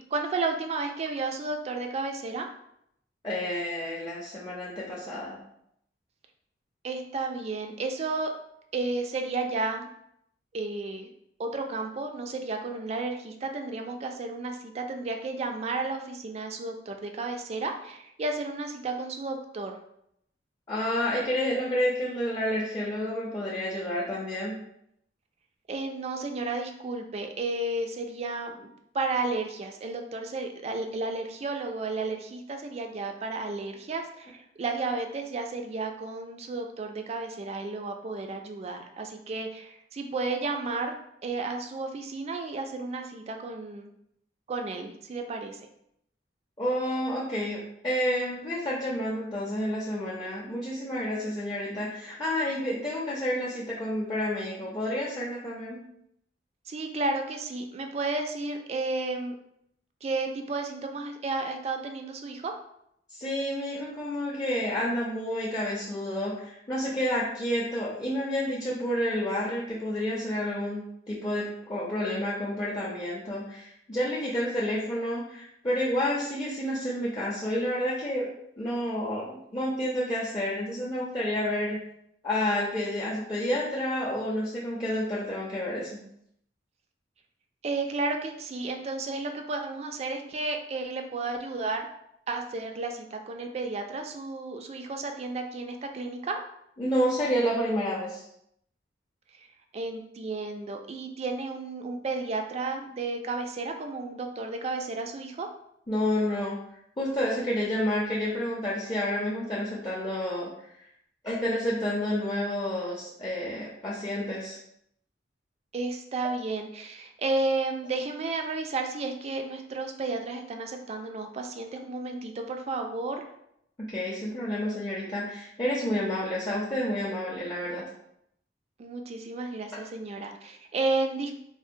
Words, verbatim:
¿Cuándo fue la última vez que vio a su doctor de cabecera? Eh, la semana antepasada. Está bien. Eso eh, sería ya eh, otro campo, no sería con un alergista. Tendríamos que hacer una cita, tendría que llamar a la oficina de su doctor de cabecera y hacer una cita con su doctor. Ah, ¿y cree- no cree que el del alergiólogo me podría ayudar también? Eh, no, señora, disculpe, eh, sería para alergias. El doctor, se- al- el alergiólogo, el alergista sería ya para alergias. La diabetes ya sería con su doctor de cabecera, él lo va a poder ayudar. Así que si puede llamar eh, a su oficina y hacer una cita con, con él, si le parece. Oh, ok. Eh, voy a estar llamando entonces en la semana. Muchísimas gracias, señorita. Ah, y ve- tengo que hacer una cita con, para mi hijo. ¿Podría hacerla también? Sí, claro que sí. ¿Me puede decir em, qué tipo de síntomas ha ha estado teniendo su hijo? Sí, mi hijo como que anda muy cabezudo, no se queda quieto y me habían dicho por el barrio que podría ser algún tipo de co- problema de comportamiento. Ya le quité el teléfono, pero igual sigue sin hacerme caso y la verdad que no, no entiendo qué hacer. Entonces me gustaría ver al pedi- a su pediatra o no sé con qué doctor tengo que ver eso. Eh, claro que sí. Entonces lo que podemos hacer es que eh, le puedo ayudar a hacer la cita con el pediatra. ¿Su, su hijo se atiende aquí en esta clínica? No sería la primera vez. Entiendo. ¿Y tiene un, un pediatra de cabecera, como un doctor de cabecera su hijo? No, no. Justo a eso quería llamar, quería preguntar si ahora mismo están aceptando Están aceptando nuevos eh, pacientes. Está bien. Em, déjeme revisar si es que nuestros pediatras están aceptando nuevos pacientes. Un momentito, por favor. Ok, sin problema, señorita. Eres muy amable, o sea, usted es muy amable, la verdad. Muchísimas gracias, señora. Em,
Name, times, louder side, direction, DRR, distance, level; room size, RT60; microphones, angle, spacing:
voice 1, 0.0-2.5 6.8-8.3 8.7-9.9 10.5-11.1 11.4-19.8 25.7-40.9 41.2-43.9 44.5-45.6 56.7-59.3 60.0-62.5 87.6-91.9 92.3-96.4 99.4-99.5 99.7-105.5 115.7-123.2 128.8-131.4, right 3 dB, 35° right, 4 dB, 0.3 m, -32 dB
voice 2, 3.2-5.4 20.7-24.6 46.6-55.8 63.1-78.3 78.6-81.8 82.2-86.0 96.8-98.2 105.9-106.6 107.0-110.5 111.2-114.6 123.9-127.9, equal, 25° left, -7 dB, 0.5 m, -30 dB
3.7 x 2.1 x 2.5 m, 0.74 s
head